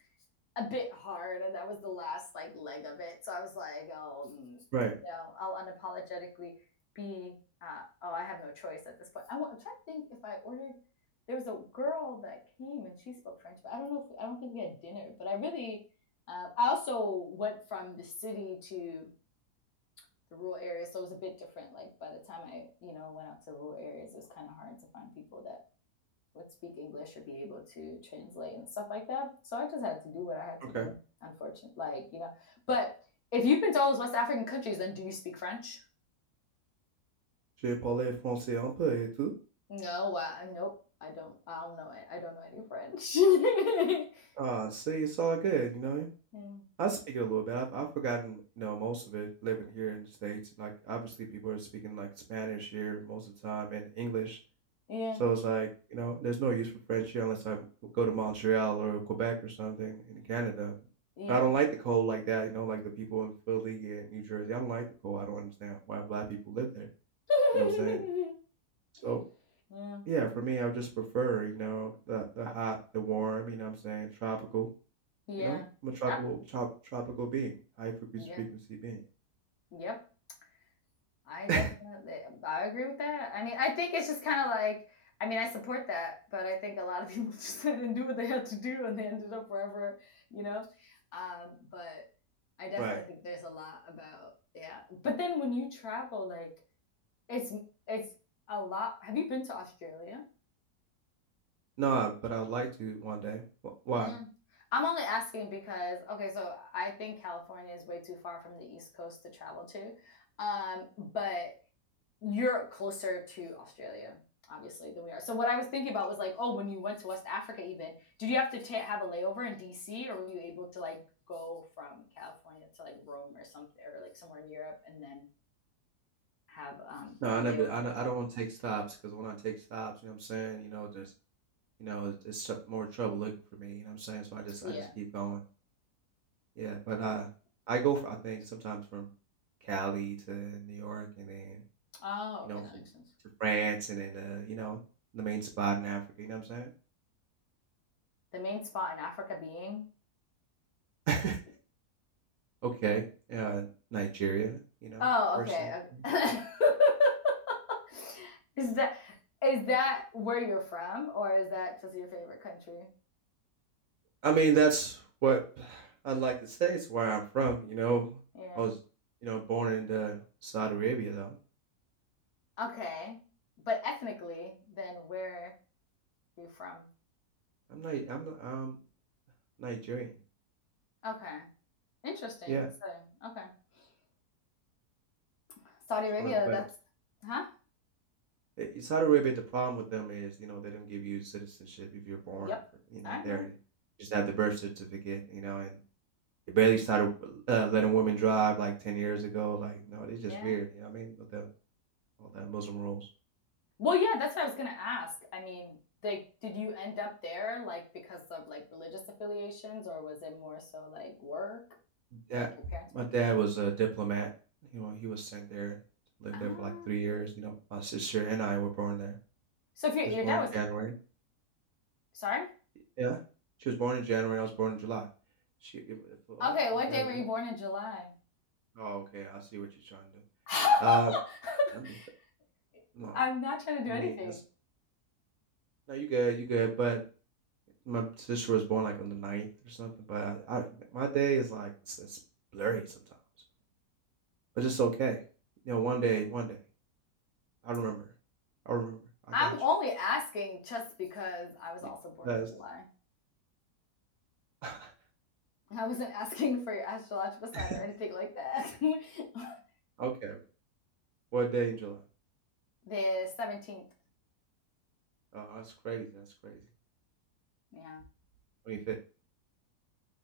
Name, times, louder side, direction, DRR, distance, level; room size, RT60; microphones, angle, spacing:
voice 1, 0.6-4.6 5.0-6.5 7.0-8.9 9.3-10.7 11.3-13.2 13.4-15.8 16.3-19.1 20.3-25.6 26.3-31.0 31.2-32.3 32.7-32.9 33.3-35.8 39.7-40.7 41.0-44.3 46.3-46.6 54.9-55.2 61.2-61.5 67.3-68.3 69.7-70.0 75.3-75.7 76.1-76.2 78.2-78.5 79.7-80.0 81.3-84.8 85.2-89.9 90.3-92.0 92.6-96.5 97.3-97.6 97.9-98.1 98.5-100.2 104.0-104.3 104.7-111.5 112.2-114.2 114.5-117.9 118.2-121.0 121.3-125.3 126.5-127.7 134.6-134.9 142.0-143.0 148.3-149.8 155.0-159.1 159.4-162.9 168.4-168.7 172.6-173.2 173.7-175.5 176.4-176.9 181.0-181.5 182.0-183.5 185.9-186.6 187.2-187.5 192.4-192.6 193.0-193.5 200.3-200.6 203.8-205.8 206.0-211.6 212.4-213.0 216.3-216.9 219.8-220.6 222.1-222.5 226.4-228.1 230.5-232.1 233.1-234.4 249.3-252.9 255.7-259.6 262.9-263.8 267.7-268.0, left 4 dB, 65° left, 2 dB, 1.3 m, -34 dB
voice 2, 37.6-39.3 44.4-46.1 46.8-54.4 55.2-57.6 57.9-60.7 61.3-66.9 67.5-68.0 69.0-69.2 70.1-70.9 71.1-74.7 75.4-79.0 81.5-81.7 92.8-93.0 101.8-103.4 103.9-104.2 127.2-131.1 131.8-135.4 136.6-137.3 137.7-139.1 139.6-141.6 142.4-142.9 143.4-144.8 145.1-146.7 151.1-151.4 152.6-155.0 155.4-155.7 155.9-156.0 164.2-168.2 168.5-168.8 169.2-171.4 177.7-178.8 179.6-180.2 182.5-182.7 186.2-186.6 188.6-192.6 192.9-193.5 194.0-195.8 196.5-201.5 202.2-203.1 212.1-212.5 212.9-214.3 214.7-215.8 216.2-219.2 220.1-220.9 223.0-223.2 223.6-225.1 225.6-226.5 226.9-227.2 228.8-230.2 230.8-231.1 233.0-233.2 233.9-234.3 235.9-237.0 237.9-242.2 242.5-243.0 244.6-245.2 245.6-246.6 247.6-248.0 248.7-249.0 249.3-249.5 252.2-252.5 254.6-254.9 257.5-257.8 260.0-260.4 261.3-262.0 265.3-266.6 268.7-269.0, right 6 dB, 60° right, 2 dB, 1.0 m, -33 dB
3.2 x 2.3 x 4.1 m, 0.35 s
omnidirectional pair, 1.8 m